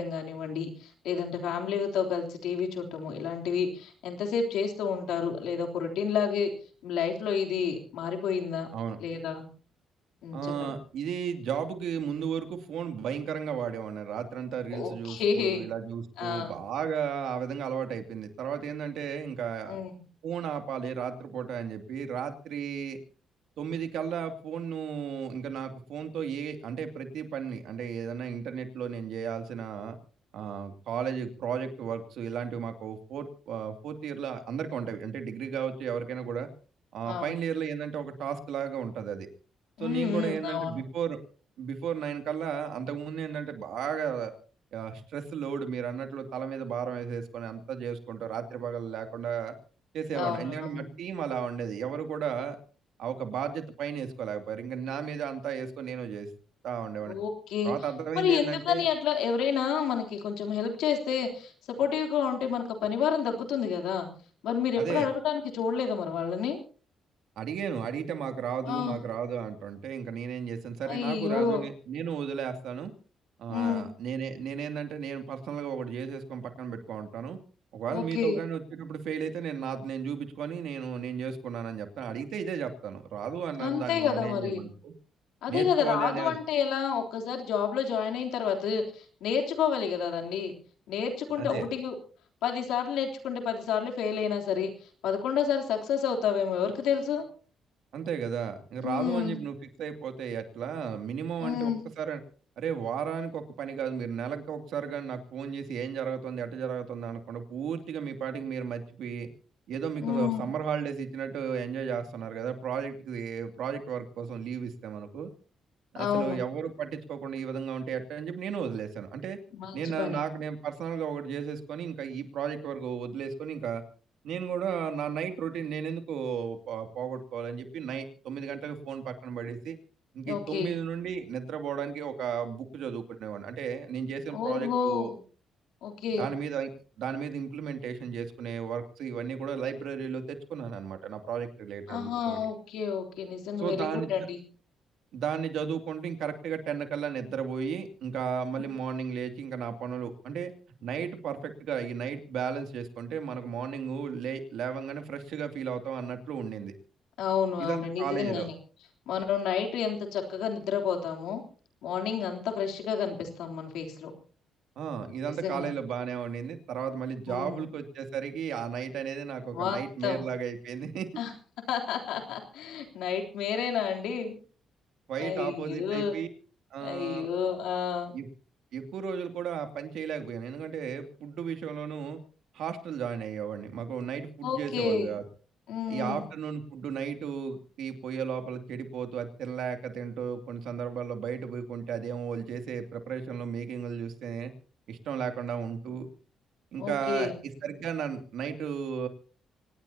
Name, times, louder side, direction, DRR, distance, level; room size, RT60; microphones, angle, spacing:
voice 1, 0.0-6.5 6.8-8.7 9.0-9.4 10.2-10.7 14.7-15.7 16.2-16.5 19.7-20.0 37.1-37.4 39.8-40.7 50.1-50.9 57.1-57.7 58.1-64.1 64.4-66.6 68.7-69.0 70.9-71.6 73.5-73.8 77.9-78.4 83.6-84.6 85.4-90.5 90.9-91.9 92.4-94.7 95.0-97.2 98.8-99.4 101.4-101.8 110.0-110.5 115.9-116.4 119.5-120.2 130.2-130.7 134.3-135.1 135.8-136.3 141.9-144.4 157.2-158.5 159.1-161.4 161.8-164.1 165.4-165.7 167.3-167.6 169.5-170.2 171.2-171.3 171.7-174.4 175.2-176.2 176.8-178.1 184.4-185.1 185.7-186.3 196.8-197.3, left 7 dB, 85° left, 2 dB, 3.3 m, -30 dB
voice 2, 10.3-19.8 20.2-23.0 23.6-30.0 30.3-36.5 36.9-39.3 39.8-41.2 41.6-44.3 44.7-49.5 49.9-52.6 53.0-56.3 56.6-57.1 57.6-58.9 64.8-65.1 67.4-72.9 73.4-77.4 77.7-84.9 85.5-86.4 91.4-91.7 97.9-102.2 102.6-109.3 109.7-115.3 115.9-119.4 119.7-123.8 124.2-129.8 130.1-135.1 136.2-136.7 137.0-142.4 143.6-144.1 145.1-150.5 150.8-156.7 157.6-158.5 164.8-171.1 175.1-176.3 176.7-177.3 178.1-178.3 178.7-182.2 182.5-185.2 185.9-194.5 194.9-196.1 196.7-199.1, right 7 dB, 75° right, 6 dB, 2.6 m, -34 dB
25.0 x 19.0 x 2.9 m, 0.40 s
cardioid pair, 90°, 0 cm